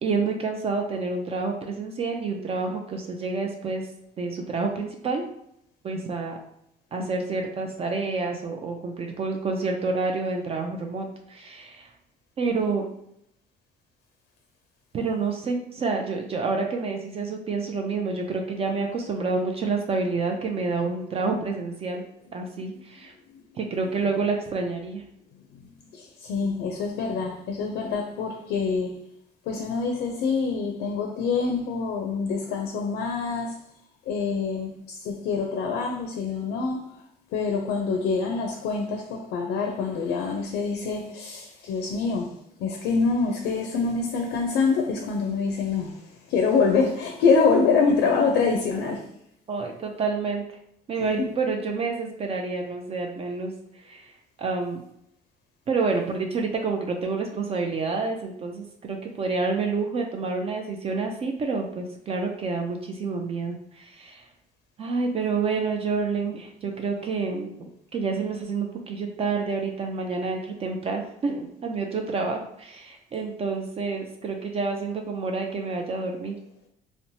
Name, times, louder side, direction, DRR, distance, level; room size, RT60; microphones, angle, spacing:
voice 1, 0.0-3.9 4.2-5.2 5.8-6.4 6.9-11.9 12.4-12.9 14.9-22.0 22.3-23.1 23.6-25.0 49.5-50.4 50.9-54.1 54.4-54.8 55.7-64.2 64.8-76.4, right 4 dB, 35° right, 2 dB, 0.4 m, -28 dB
voice 2, 25.9-28.9 29.5-33.6 34.1-36.8 37.3-42.3 42.6-49.0 51.0-51.2, left 4 dB, 80° left, 3 dB, 0.5 m, -25 dB
3.0 x 2.0 x 2.7 m, 0.73 s
cardioid pair, 110°, 17 cm